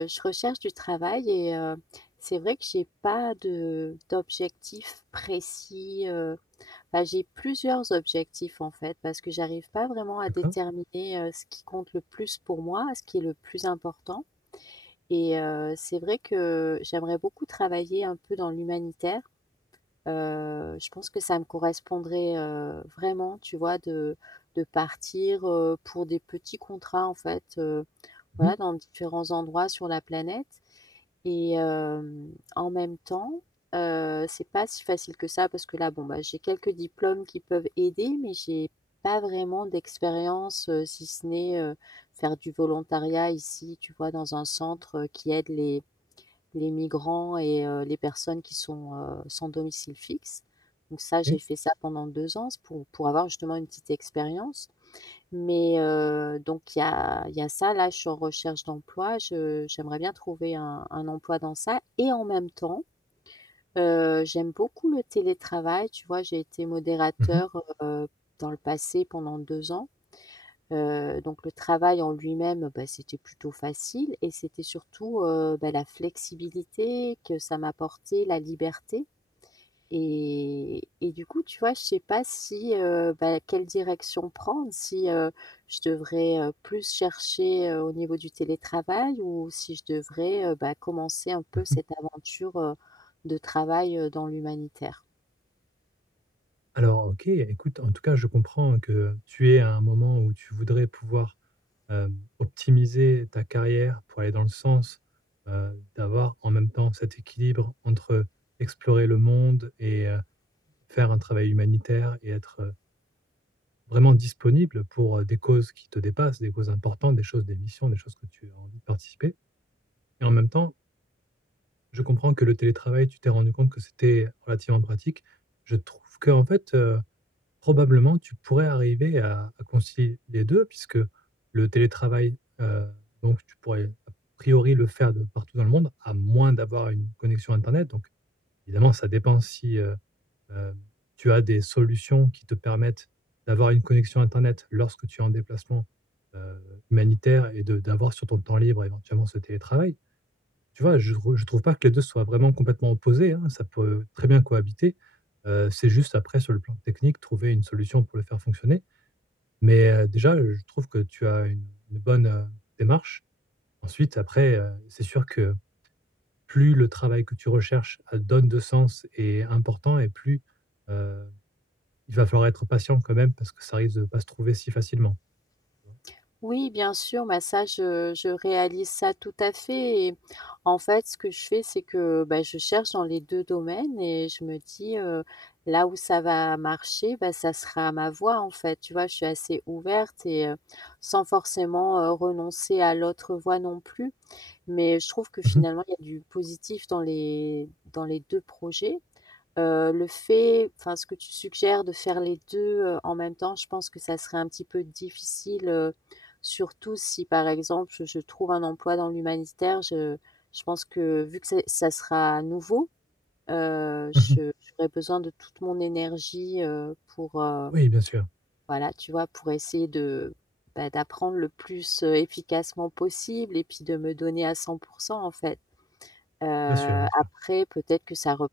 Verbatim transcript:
Je recherche du travail et heu, c'est vrai que j'ai pas de d'objectif précis, heu, bah, j'ai plusieurs objectifs, en fait, parce que j'arrive pas vraiment à D'accord. déterminer, heu, ce qui compte le plus pour moi, ce qui est le plus important et heu, c'est vrai que j'aimerais beaucoup travailler un peu dans l'humanitaire. Heu, je pense que ça me correspondrait, heu, vraiment, tu vois, de de partir, heu, pour des petits contrats, en fait, heu, Mmh mh. voilà, dans différents endroits sur la planète et hem, en même temps, heu, c'est pas si facile que ça parce que là, bon, bah, j'ai quelques diplômes qui peuvent aider, mais j'ai pas vraiment d'expérience, heu, si ce n'est, heu, faire du volontariat ici, tu vois, dans un centre, heu, qui aide les les migrants et heu, les personnes qui sont, heu, sans domicile fixe. Donc ça, j'ai OK. fait ça pendant deux ans, c'est pour pour avoir justement une petite expérience. Mais heu, donc il y a il y a ça, là, je suis en recherche d'emploi. Je j'aimerais bien trouver un un emploi dans ça et en même temps, heu, j'aime beaucoup le télétravail. Tu vois, j'ai été Mmh mh. modérateur, heu, dans le passé pendant deux ans. Heu, donc le travail en lui-même, bah, c'était plutôt facile et c'était surtout, heu, bah, la flexibilité que ça m'apportait, la liberté et et du coup, tu vois, je sais pas si, heu, bah, quelle direction prendre, si, heu, je devrais, heu, plus chercher, heu, au niveau du télétravail ou si je devrais, heu, bah, commencer un peu Mmh mh. cette aventure, heu, de travail, heu, dans l'humanitaire. Alors OK, écoute, en tout cas, je comprends que tu es à un moment où tu voudrais pouvoir, hem, optimiser ta carrière pour aller dans le sens, heu, d'avoir en même temps cet équilibre entre explorer le monde et heu, faire un travail humanitaire et être, heu vraiment disponible pour, heu, des causes qui te dépassent, des causes importantes, des choses, des missions, des choses que tu as envie de participer et en même temps je comprends que le télétravail, tu t'es rendu compte que c'était relativement pratique. Je trouve qu'en fait, heu, probablement tu pourrais arriver à à concilier les deux puisque le télétravail, heu, donc tu pourrais a priori le faire de partout dans le monde, à moins d'avoir une connexion internet. Donc évidemment, ça dépend si, heu, hem, tu as des solutions qui te permettent d'avoir une connexion internet lorsque tu es en déplacement, heu, humanitaire et de d'avoir sur ton temps libre éventuellement ce télétravail. Tu vois, je re je trouve pas que les deux soient vraiment complètement opposés, hein, ça peut très bien cohabiter. Heu, c'est juste après sur le plan technique, trouver une solution pour le faire fonctionner. Mais, heu, déjà, heu, je trouve que tu as une une bonne, heu, démarche. Ensuite, après, heu, c'est sûr que plus le travail que tu recherches, heu, donne de sens et est important et plus, heu, il va falloir être patient quand même parce que ça risque de pas se trouver si facilement. Tu vois? Oui, bien sûr, bah, ça, je je réalise ça tout à fait et en fait, ce que je fais, c'est que, bah, je cherche dans les deux domaines et je me dis, heu, là où ça va marcher, bah, ça sera ma voie, en fait, tu vois? Je suis assez ouverte et heu, sans forcément, heu, renoncer à l'autre voie non plus. Mais je trouve que Mmh mh. finalement, il y a du positif dans les dans les deux projets. Heu, le fait enfin, ce que tu suggères de faire les deux heu, en même temps, je pense que ça serait un petit peu difficile, heu, surtout si, par exemple, je je trouve un emploi dans l'humanitaire. Je je pense que vu que c'est ça sera nouveau, heu, Mmh mh. je j'aurais besoin de toute mon énergie, heu, pour, heu, Oui, bien sûr. voilà, tu vois? Pour essayer de, bah, d'apprendre le plus, heu, efficacement possible et puis de me donner à cent pour cent en fait. Heu, Bien sûr, bien sûr. après peut-être que ça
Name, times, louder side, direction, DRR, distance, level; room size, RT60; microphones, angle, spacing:
voice 1, 0.0-14.2 14.5-17.2 17.5-19.2 20.1-30.4 31.2-33.4 33.7-38.7 39.0-45.8 46.5-50.4 50.9-51.4 51.6-54.6 54.9-62.8 63.3-63.5 63.7-68.1 68.4-69.9 70.1-79.0 79.9-92.8 93.2-95.0 176.1-176.2 176.4-199.0 199.3-210.2 210.5-212.9 213.5-214.5 214.8-217.8 218.7-220.3 220.8-225.6 226.0-228.5, left 1 dB, 20° left, 4.8 m, -28 dB
voice 2, 96.7-101.3 101.9-105.0 105.5-108.3 108.6-110.2 110.9-112.7 113.9-118.0 118.6-119.3 120.2-120.7 121.9-125.1 125.7-127.0 127.6-131.1 131.5-132.9 133.2-133.9 134.4-138.0 138.7-140.0 140.5-140.8 141.2-143.0 143.5-145.8 146.3-146.6 146.9-149.9 150.8-154.9 155.4-158.8 159.6-163.2 163.8-165.6 166.5-170.4 170.9-171.3 172.1-175.2 195.4-195.6 214.1-214.4 217.7-218.3 226.7-227.1, equal, 65° right, 4.5 m, -22 dB
open air
head